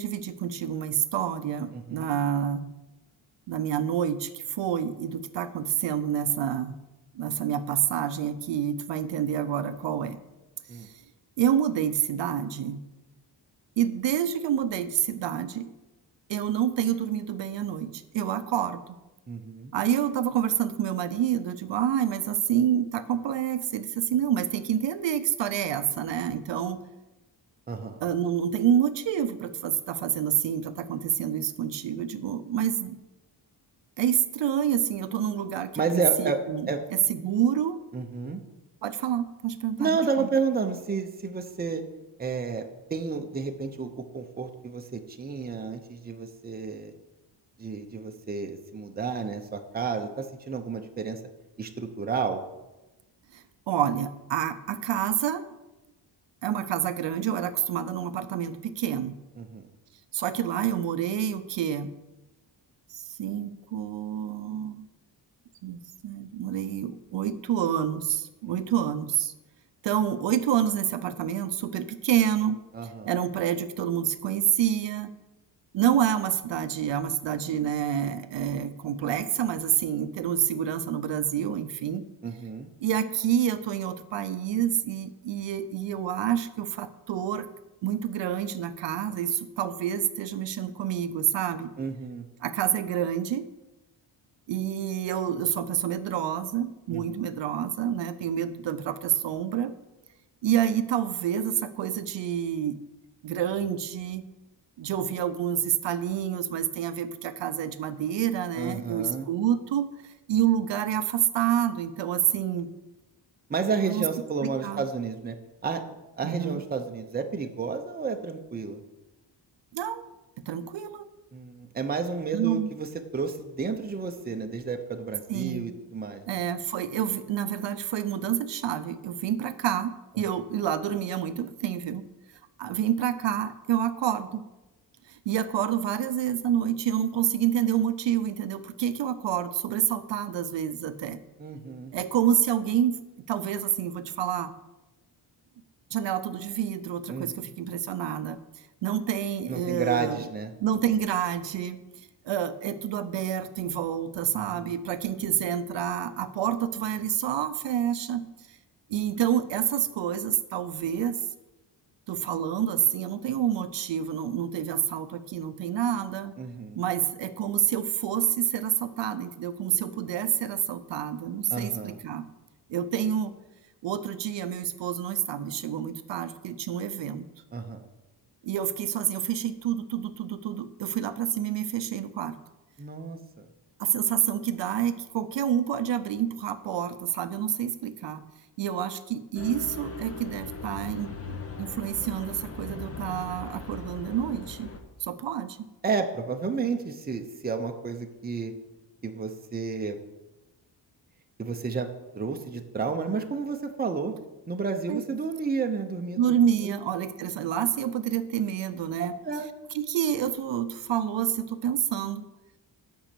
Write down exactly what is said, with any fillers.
dividir contigo uma história Uhum. da da minha noite que foi e do que está acontecendo nessa nessa minha passagem aqui, e tu vai entender agora qual é. Hum. Eu mudei de cidade, e desde que eu mudei de cidade, eu não tenho dormido bem à noite. Eu acordo. Uhum. Aí eu estava conversando com meu marido, eu digo: "Ai, mas assim, tá complexo". Ele disse assim: "Não, mas tem que entender que história é essa, né, então, Aham. hã, não não tem um motivo para tu faze estar fazendo assim, para estar acontecendo isso contigo". Eu digo: "Mas é estranho, assim, eu estou num lugar que a Mas é é princípio é é seguro". Uhum. Pode falar, pode perguntar, Não, eu pode estava falar. perguntando se se você, eh, tem o de repente o o conforto que você tinha antes de você de de você se mudar, né, sua casa, tá sentindo alguma diferença estrutural? Olha, a a casa é uma casa grande, eu era acostumada num apartamento pequeno. Uhum. Só que lá eu morei o quê? cinco, dezessete, morei oito anos, oito anos. Então, oito anos nesse apartamento super pequeno, Aham. era um prédio que todo mundo se conhecia. Não é uma cidade é uma cidade, né, eh, complexa, mas assim, em termos de segurança no Brasil, enfim. Uhum. E aqui eu estou em outro país e e e eu acho que o fator muito grande na casa, isso talvez esteja mexendo comigo, sabe. Uhum. A casa é grande, e eu eu sou uma pessoa medrosa, muito Uhum. medrosa, né, tenho medo da própria sombra. E aí talvez essa coisa de grande, de ouvir alguns estalinhos, mas tem a ver porque a casa é de madeira, né, eu Aham. escuto, e o lugar é afastado, então assim Mas a eu não região sei você falou mora nos explicar. Estados Unidos, né, a a região dos Uhum. Estados Unidos é perigosa ou é tranquila? Não, é tranquila. Hum, é mais um Eu medo que não você trouxe dentro de você, né, desde a época do Brasil e Sim. tudo mais, né? É, foi eu vi na verdade foi mudança de chave, eu vim pra cá e eu e lá dormia muito bem, viu. Ah, vim pra cá, eu acordo. E acordo várias vezes à noite e eu não consigo entender o motivo, entendeu, por que que eu acordo, sobressaltada às vezes até. Uhum. É como se alguém talvez, assim, vou te falar, janela tudo de vidro, outra coisa que eu Uhum. fico impressionada. Não tem, Não tem grades, hã, né? não tem grade, hã, é tudo aberto em volta, sabe, Uhum. pra quem quiser entrar, a porta tu vai ali só fecha. E então essas coisas talvez, tu falando assim, eu não tenho um motivo, não não teve assalto aqui, não tem nada, Uhum. mas é como se eu fosse ser assaltada, entendeu, como se eu pudesse ser assaltada, não sei Aham. explicar. Eu tenho outro dia meu esposo não estava, ele chegou muito tarde, porque ele tinha um evento. Aham. E eu fiquei sozinha, eu fechei tudo, tudo, tudo, tudo, eu fui lá pra cima e me fechei no quarto. Nossa. A sensação que dá é que qualquer um pode abrir e empurrar a porta, sabe, eu não sei explicar. E eu acho que isso é que deve estar in influenciando essa coisa de eu estar acordando de noite, só pode. É, provavelmente, se se é uma coisa que que você que você já trouxe de trauma, mas como você falou, no Brasil você Pois. dormia, né, dormia tranquilo. Dormia, olha que interessante, lá sim eu poderia ter medo, né. É. O que que eu tu tu falou assim, eu tô pensando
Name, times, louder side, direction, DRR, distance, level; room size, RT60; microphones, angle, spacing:
voice 1, 0.0-2.7 3.5-6.7 7.1-10.2 10.7-10.9 11.4-12.8 13.8-15.7 16.3-18.8 19.7-26.8 28.0-33.0 34.0-37.8 38.8-40.3 53.3-55.5 56.4-59.2 60.1-61.9 62.9-64.9 65.6-69.3 69.8-72.6 73.0-75.1 75.7-82.0 82.8-87.5 87.8-91.7 92.4-93.5 94.5-99.7 100.4-102.8 103.2-104.2 104.8-112.7 113.8-114.0 114.4-114.8 116.2-116.6 119.7-120.1 120.4-121.1 122.3-122.7 125.3-125.7 126.3-132.1 132.6-134.5 135.1-141.2 141.9-144.5 145.9-148.4 148.8-150.3 150.6-151.8 152.2-158.6 158.9-161.2 162.1-166.3 166.8-172.3 172.7-173.3 173.8-177.3 178.4-182.4 183.8-188.2 188.6-191.1 191.6-194.7 195.0-195.6 204.9-205.0 206.2-209.1 209.7-212.2, right 10 dB, 70° right, 12 dB, 0.6 m, -28 dB
voice 2, 1.7-2.2 10.7-10.9 19.3-19.7 27.7-28.0 35.8-36.4 36.7-36.8 37.9-38.4 39.8-41.8 42.2-42.6 42.9-46.9 47.6-51.2 51.6-52.4 59.4-59.7 68.4-68.6 72.7-73.1 82.2-82.7 91.8-92.2 96.9-97.2 108.5-109.3 113.5-115.4 115.6-115.8 116.2-118.8 121.3-122.9 123.1-126.4 132.6-132.7 141.4-141.9 147.1-147.4 149.5-150.5 154.4-154.7 166.4-166.8 171.5-172.0 177.5-177.8 182.8-183.5 195.8-198.5 199.0-200.0 201.4-204.1 204.5-206.4 206.6-206.7 209.0-209.5, right 5 dB, 20° right, 5 dB, 0.6 m, -31 dB
sound 1, 189.3-194.8, left 3 dB, 30° left, 0.8 m, -39 dB
8.9 x 5.5 x 6.7 m, 1.0 s
wide cardioid pair, 175°, 45 cm